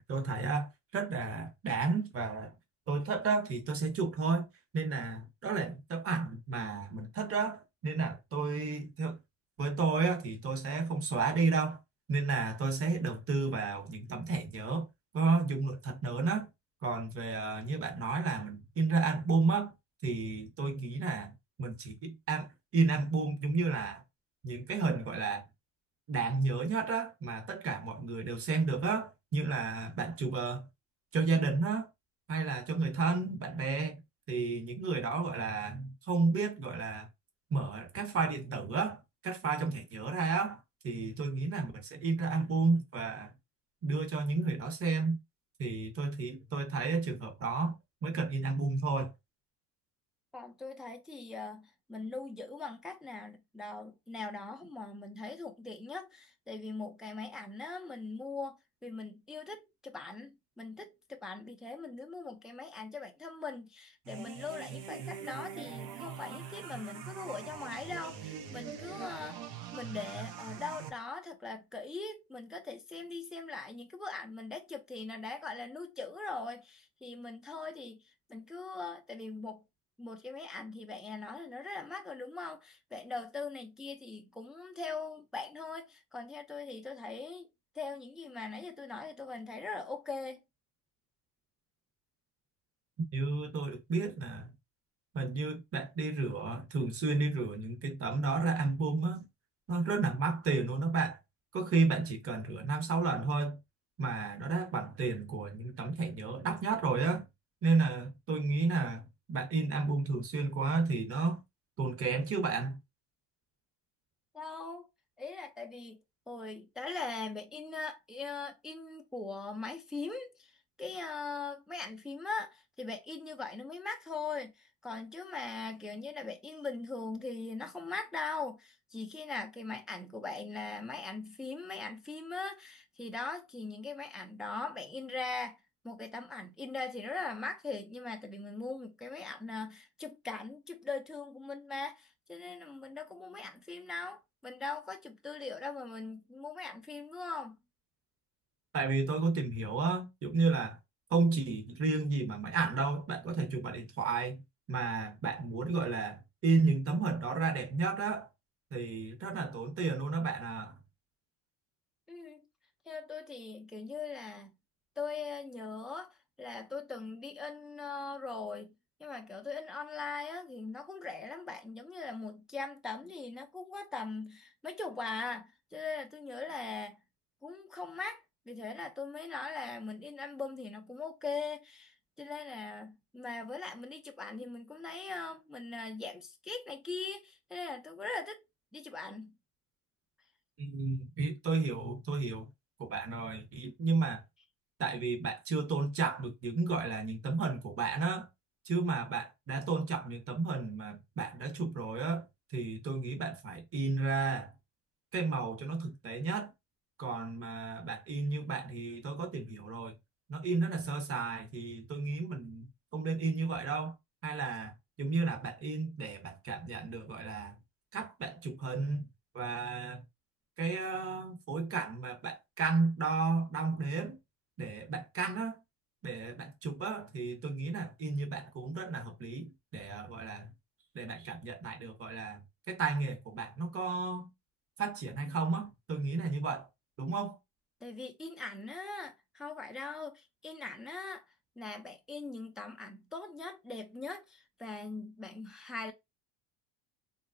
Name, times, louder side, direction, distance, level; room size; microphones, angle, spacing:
voice 1, 0.0-2.5 2.9-4.5 4.7-9.2 9.6-11.8 12.1-14.9 15.1-16.5 16.8-19.7 20.0-24.0 24.4-25.5 26.1-30.7 31.1-31.9 32.3-34.0 34.3-37.1 37.5-43.3 43.8-45.2 45.6-47.8 48.0-49.1 93.0-94.5 95.1-99.2 99.7-101.2 101.5-103.6 104.0-107.3 107.6-109.0 109.3-111.4 111.8-112.8 148.7-150.8 151.1-154.4 154.7-158.3 158.7-160.7 190.6-192.5 192.8-194.2 194.8-198.3 198.7-202.2 202.5-204.5 205.1-206.5 207.0-209.9 210.3-214.0 214.2-214.7 215.0-217.5 217.9-219.0 219.3-220.0 220.6-224.2 224.6-225.6 226.0-230.5 230.9-234.3 234.8-236.7 237.0-237.4, right 4 dB, 30° right, 0.9 m, -32 dB
voice 2, 50.3-69.4 69.7-79.6 80.0-87.5 87.7-90.4 114.3-114.9 115.2-116.0 116.3-120.5 120.8-135.6 135.8-147.6 162.1-162.4 162.9-164.5 165.0-168.7 169.0-177.0 177.4-188.4 188.7-189.4 237.8-241.2 241.6-245.9, left 4 dB, ahead, 0.3 m, -41 dB
sound 1, 64.1-70.9, right 8 dB, 60° right, 0.8 m, -43 dB
3.8 x 2.0 x 2.5 m
supercardioid pair, 95°, 49 cm